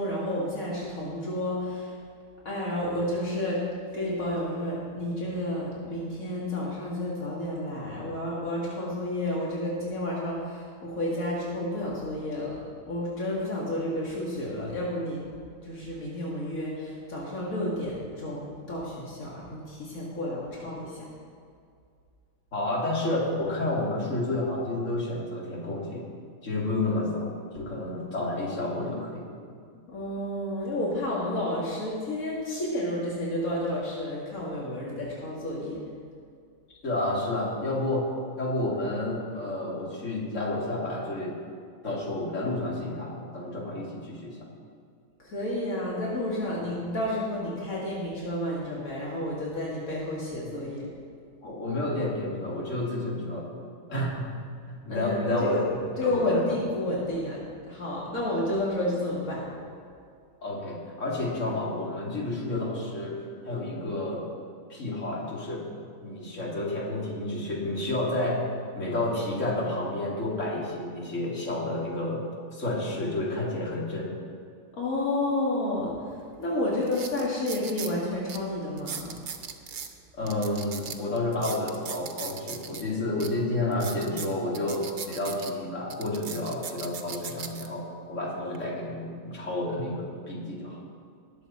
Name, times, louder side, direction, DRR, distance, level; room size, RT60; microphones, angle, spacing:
voice 1, 0.0-2.0 2.5-3.6 3.9-12.6 12.9-15.2 15.6-21.1 29.9-35.8 45.2-50.9 54.9-55.6 56.0-59.5 74.8-79.2, left 1 dB, 80° left, -5 dB, 2.2 m, -31 dB
voice 2, 22.5-26.0 26.4-27.3 27.5-29.3 36.7-41.4 41.8-44.4 51.4-53.4 53.9-54.4 54.6-55.6 56.0-56.4 60.4-63.2 63.4-64.3 64.7-65.7 66.0-68.4 68.8-72.2 72.5-74.1 80.2-90.8, left 2 dB, 60° left, -4 dB, 2.6 m, -30 dB
sound 1, 76.2-76.3 76.8-77.9 78.3-78.4 78.8-79.9 80.3-82.8 83.2-83.3 83.7-85.5 85.9-87.7 88.3-88.6, right 7 dB, 60° right, 1.0 m, -38 dB
19.5 x 7.2 x 4.1 m, 2.2 s
omnidirectional pair, 1.5 m